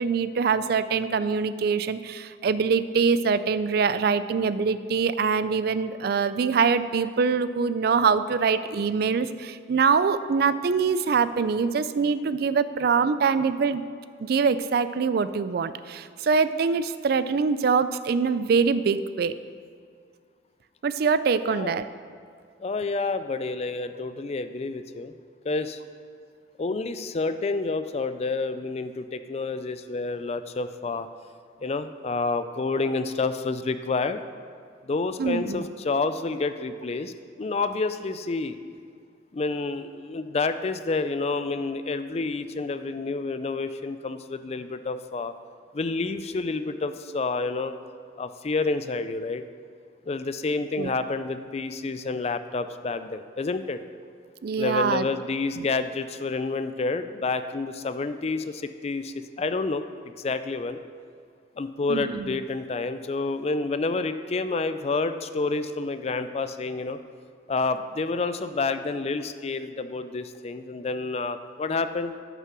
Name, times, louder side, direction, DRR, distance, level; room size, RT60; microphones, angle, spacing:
voice 1, 0.0-13.8 14.2-19.3 20.8-21.9 35.2-35.7 50.8-50.9 54.4-55.1 55.6-55.7 61.9-62.4, right 5 dB, 55° right, 14 dB, 0.3 m, -24 dB
voice 2, 21.4-21.8 22.6-25.1 25.5-25.8 26.6-31.1 31.6-34.2 34.9-38.6 39.3-45.3 45.7-47.7 48.2-49.4 50.1-53.8 54.6-59.8 60.2-60.8 61.6-67.0 67.5-72.1, left 3 dB, 35° left, 11 dB, 0.4 m, -29 dB
9.5 x 5.6 x 6.0 m, 2.1 s
head